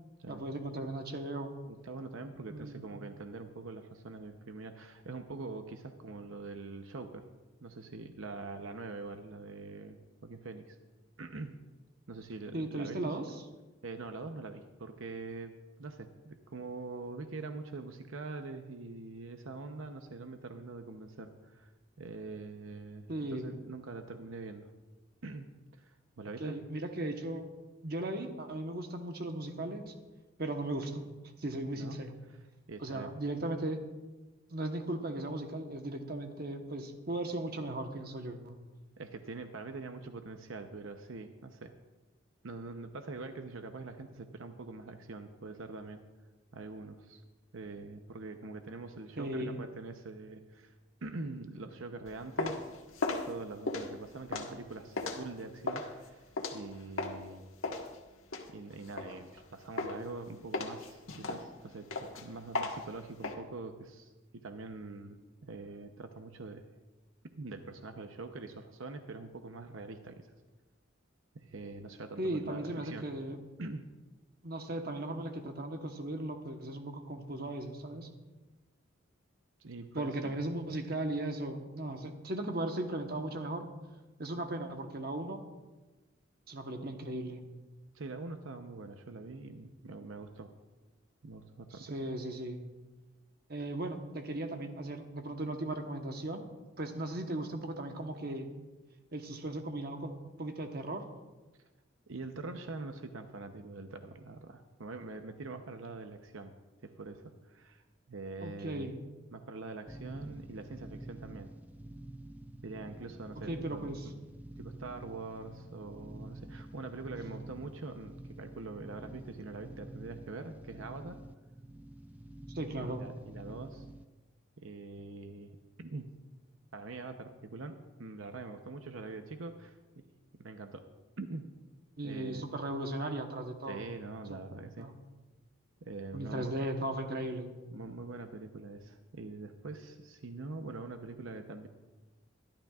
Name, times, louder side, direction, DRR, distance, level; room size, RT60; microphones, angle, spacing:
voice 1, 0.3-1.5 2.5-2.9 12.5-13.2 23.1-23.5 26.4-27.4 27.8-29.9 30.4-31.1 31.4-32.1 32.8-33.8 34.5-38.6 49.2-49.7 72.2-73.4 74.4-78.1 79.9-83.7 84.2-85.4 86.5-87.4 91.7-92.6 93.5-96.4 96.8-98.5 99.1-100.1 100.4-101.0 108.4-109.0 113.5-114.0 122.5-123.1 132.0-133.9 134.3-134.4 134.8-134.9 136.1-137.5, right 1 dB, 50° right, 5 dB, 1.1 m, -37 dB
voice 2, 1.7-7.3 7.6-10.8 11.2-11.5 12.1-13.1 13.8-21.7 22.0-24.7 25.2-26.6 31.7-32.0 32.7-33.1 39.0-41.7 42.4-46.0 46.5-47.2 47.5-50.7 51.0-52.7 53.3-57.5 58.5-66.6 67.4-70.3 71.3-73.1 73.6-73.9 79.6-80.4 87.9-90.5 91.2-92.1 102.1-106.5 106.8-108.9 109.3-111.5 112.6-113.9 114.6-121.2 122.8-123.8 124.6-126.2 126.7-130.0 130.4-130.9 131.2-131.6 132.0-132.4 133.7-134.9 135.8-136.5 137.7-141.7, right 3 dB, 80° right, 6 dB, 0.8 m, -44 dB
sound 1, 52.1-57.3 57.6-59.5 59.8-60.2 60.5-63.3, left 3 dB, 85° left, 1.5 m, -36 dB
sound 2, 109.9-124.0, right 1 dB, 10° right, 0.3 m, -48 dB
23.5 x 12.0 x 2.4 m, 1.2 s
head